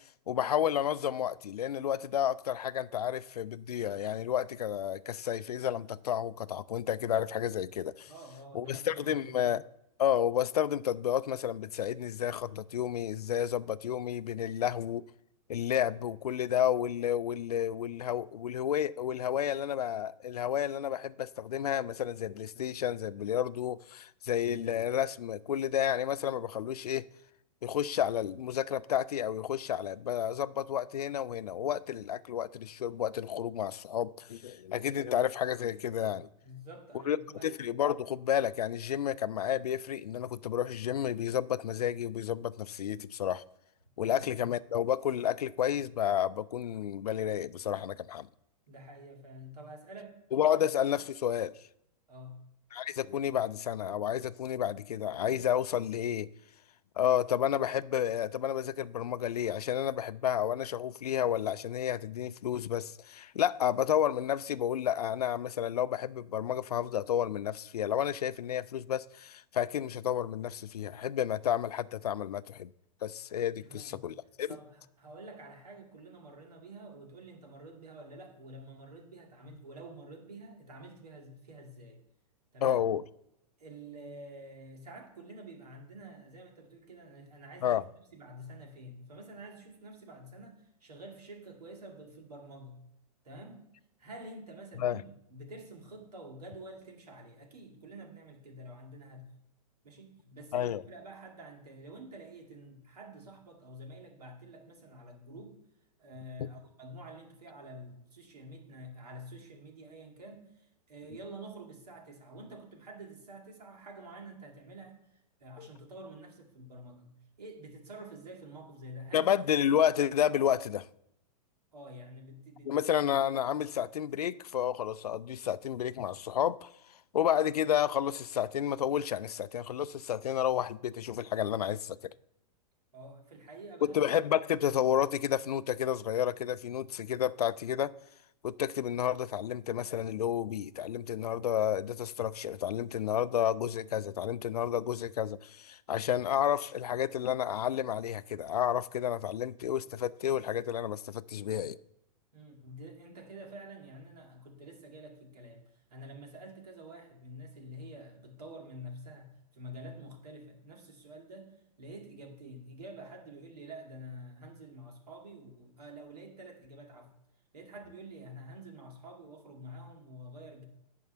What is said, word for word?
وبحاول انظم وقتي، لان الوقت ده اكتر حاجه انت عارف بتضيع. يعني الوقت ك- كالسيف اذا لم تقطعه قطعك، وانت اكيد عارف حاجه زي كده. اه اه فعلا وبستخدم صح. اه وبستخدم تطبيقات مثلا بتساعدني ازاي اخطط يومي، ازاي اظبط يومي بين اللهو، اللعب وكل ده، وال وال والهو والهوايه والهوايه اللي انا ب... الهوايه اللي انا بحب استخدمها مثلا زي بلاي ستيشن، زي البلياردو، زي مم. الرسم، كل ده يعني مثلا ما بخلوش ايه يخش على المذاكره بتاعتي، او يخش على بظبط وقت هنا وهنا، ووقت للاكل، وقت للشرب، وقت للخروج مع الصحاب. اكيد انت عارف حاجه زي كده يعني. بالظبط ايوه والرياضة فعلا. بتفرق برضه، خد بالك يعني. الجيم كان معايا بيفرق، ان انا كنت بروح الجيم بيظبط مزاجي وبيظبط نفسيتي بصراحة. والاكل كمان، لو باكل الاكل كويس ب- بكون بالي رايق بصراحة انا كمحمد. ده حقيقة فعلا. طب هسألك وبقعد اسال نفسي سؤال: اه. عايز اكون ايه بعد سنة، او عايز اكون ايه بعد كده، عايز اوصل لايه؟ اه طب انا بحب طب انا بذاكر برمجة ليه؟ عشان انا بحبها او انا شغوف ليها، ولا عشان هي هتديني فلوس بس؟ لا، بطور من نفسي. بقول لا، انا مثلا لو بحب البرمجة فهفضل اطور من نفسي فيها. لو انا شايف ان هي فلوس بس، فاكيد مش هطور من نفسي فيها. حب ما تعمل حتى تعمل ما تحب. بس هي دي القصة ايوه. كلها. طب هقول لك على حاجة كلنا مرينا بيها وتقول لي انت مريت بيها ولا لا، ولما مريت بيها اتعاملت، ولو مريت بيها اتعاملت بيها فيها ازاي. تمام. اه ال- ساعات كلنا بيبقى عندنا زي ما انت بتقول كده، انا أنا عايز اشوف اه نفسي بعد سنه فين. فمثلا عايز اشوف نفسي بعد سنه شغال في شركه كويسه ب- في البرمجه. تمام. هل انت مثلا اه بترسم خطه وجدول تمشي عليه؟ اكيد كلنا بنعمل كده لو عندنا هدف. ماشي. بس ايوه. بتفرق بقى حد عن تاني. لو انت لقيت ان حد صاحبك او زمايلك بعت لك مثلا على الجروب، آه، او المجموعه اللي انتوا فيها على السوشيال ميديا، على السوشيال ميديا ايا كان، آه، يلا نخرج الساعه تسعة، وانت كنت محدد الساعه تسعة حاجه معينه انت هتعملها آه، عشان تطور من نفسك في البرمجه، ايه بتتصرف ازاي في الموقف زي ده؟ هل ببدل الوقت ده بالوقت ده. اه يعني بت... بت... مثلا انا أنا عامل ساعتين بريك، فخلاص اقضي الساعتين بريك مع الصحاب. وبعد كده اخلص الساعتين، ما اطولش عن الساعتين، خلصت الساعتين اروح البيت اشوف الحاجه اللي انا عايز اذاكرها. اه في الحقيقه كنت بقى. بحب اكتب تطوراتي كده في نوتة كده صغيره كده، في نوتس كده بتاعتي كده. كنت اكتب النهارده اتعلمت مثلا اللي هو بي اتعلمت النهارده داتا ستراكشر، اتعلمت النهارده جزء كذا، اتعلمت النهارده جزء كذا، عشان اعرف الحاجات اللي انا اعلم عليها كده، اعرف كده انا اتعلمت ايه واستفدت ايه، والحاجات اللي انا ما استفدتش بيها ايه. مم، ده انت كده فعلا. يعني انا كنت لسه جايلك في الكلام. انا لما سألت كذا واحد من الناس اللي هي بتطور من نفسها في مجالات مختلفة نفس السؤال ده، لقيت اجابتين. اجابة حد بيقول لي لا ده انا هنزل مع اصحابي و... آه لو لقيت ثلاث اجابات عفوا. لقيت حد بيقول لي انا هنزل مع اصحابي واخرج معاهم واغير جو.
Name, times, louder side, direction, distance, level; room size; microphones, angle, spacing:
voice 1, 0.3-8.1 8.5-9.6 10.0-15.0 15.5-27.0 27.6-36.3 37.1-37.2 37.4-43.4 44.0-48.3 50.3-51.5 52.7-56.3 57.0-72.7 73.0-74.6 82.6-83.0 87.6-87.8 94.8-95.0 100.5-100.8 106.4-106.5 115.6-115.7 119.1-120.9 122.7-126.7 127.1-132.0 133.9-137.9 138.4-151.8, left 10 dB, 75° left, 0.4 m, -31 dB
voice 2, 8.1-9.5 36.4-37.5 44.0-44.5 48.7-50.2 50.6-50.7 52.1-52.4 73.6-74.0 74.5-82.0 82.5-82.8 83.6-87.9 88.1-92.8 93.2-93.7 94.0-99.3 99.8-105.6 106.0-117.1 117.4-119.3 121.7-122.9 123.7-123.8 132.9-134.0 152.3-167.1 167.5-170.6, right 1 dB, 80° right, 2.2 m, -48 dB
9.7 x 5.4 x 5.7 m
hypercardioid pair, 110°, 20 cm